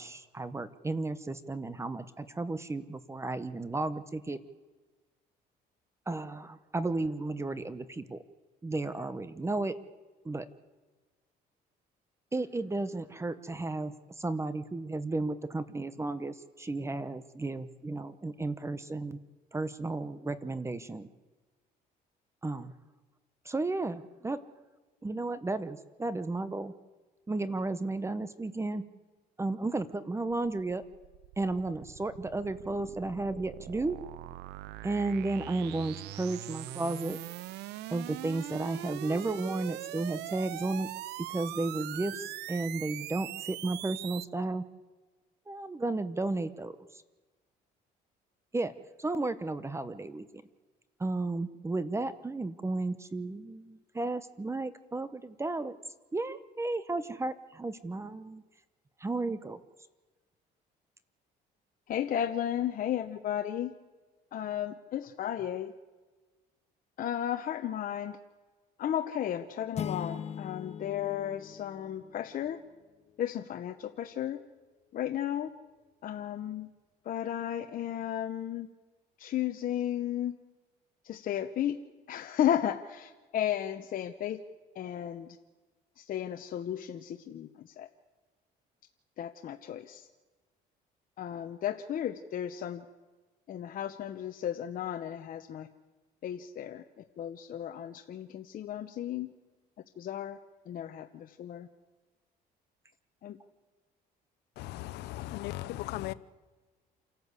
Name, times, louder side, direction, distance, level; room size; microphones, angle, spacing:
voice 1, 0.0-4.4 6.1-8.2 8.6-9.8 10.2-10.5 12.3-19.2 19.5-21.1 22.4-22.7 23.4-24.4 25.0-26.7 27.3-28.8 29.4-30.8 31.4-34.0 34.8-37.2 37.9-40.9 41.3-44.6 45.5-47.0 48.5-48.7 49.0-50.4 51.0-55.8 56.1-58.4 59.0-59.6, right 2 dB, 15° right, 1.0 m, -33 dB
sound 1, 30.3-44.2, right 16 dB, 80° right, 0.6 m, -42 dB
voice 2, 61.9-63.7 64.3-65.7 67.0-68.2 68.8-72.6 73.2-74.4 74.9-75.5 76.0-76.7 77.0-78.7 79.2-80.3 81.0-81.8 82.1-84.4 84.7-85.4 86.0-87.9 89.2-90.1 91.2-92.8 93.5-95.7 96.2-96.8 97.2-99.3 100.0-100.4 100.7-101.7 103.2-103.4, left 10 dB, 55° left, 1.0 m, -34 dB
sound 2, 69.7-72.6, left 8 dB, 40° left, 0.7 m, -40 dB
voice 3, 104.6-106.1, left 16 dB, 85° left, 0.8 m, -37 dB
28.0 x 12.5 x 8.2 m
cardioid pair, 110°, 17 cm